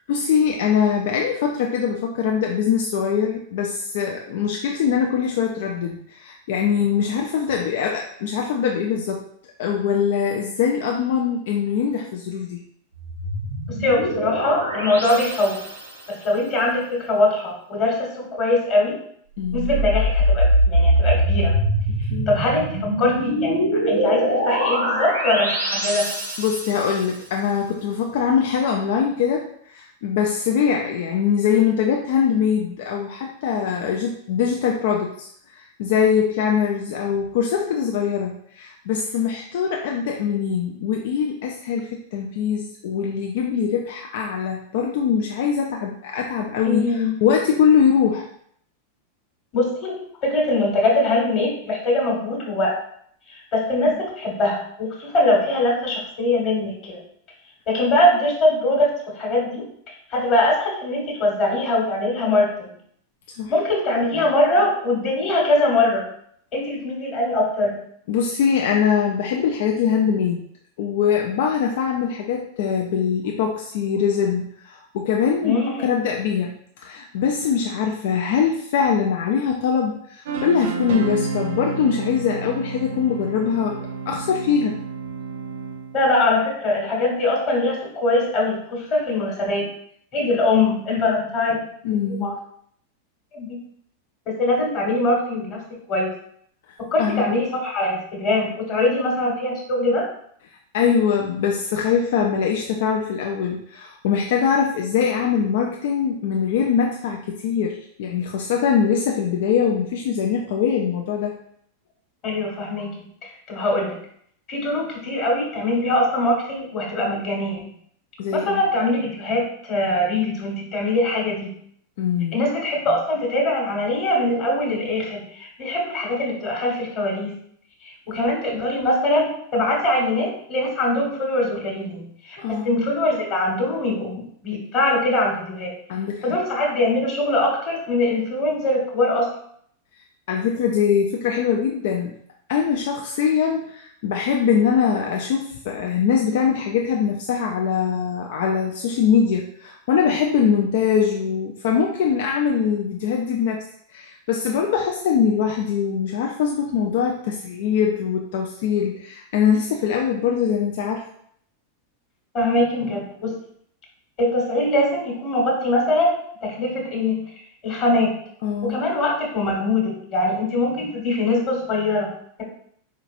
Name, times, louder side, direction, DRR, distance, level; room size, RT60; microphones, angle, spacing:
voice 1, 0.1-9.2 9.6-12.6 19.4-19.7 22.1-22.3 26.4-48.3 63.3-63.5 68.1-70.4 70.8-83.8 84.1-84.8 91.8-92.3 96.7-97.3 100.7-111.4 118.2-118.6 122.0-122.4 132.4-132.8 135.9-136.3 140.3-142.1 142.5-153.6 153.9-161.1 168.4-168.8, left 7 dB, 55° left, 1 dB, 0.4 m, -22 dB
sound 1, 13.0-16.1 19.4-27.1, equal, 80° right, 1.0 m, -22 dB
voice 2, 13.7-15.6 16.2-19.0 19.5-21.6 22.3-26.1 46.6-47.1 49.5-52.8 53.3-57.0 57.7-62.7 63.5-66.1 66.5-67.8 75.4-75.9 85.9-89.7 90.1-91.6 92.2-92.3 93.3-93.6 94.3-95.6 95.9-96.1 96.8-100.0 112.2-112.9 113.5-114.0 114.5-117.6 118.3-121.6 122.3-127.3 127.8-135.7 136.2-139.3 162.3-163.3 164.2-166.1 166.4-167.3 167.6-168.2 168.6-172.1, left 2 dB, 40° left, -2 dB, 1.3 m, -22 dB
sound 2, 80.3-86.2, right 4 dB, 60° right, 0.5 m, -30 dB
4.6 x 2.8 x 2.5 m, 0.65 s
figure-of-eight pair, 90°, 0 cm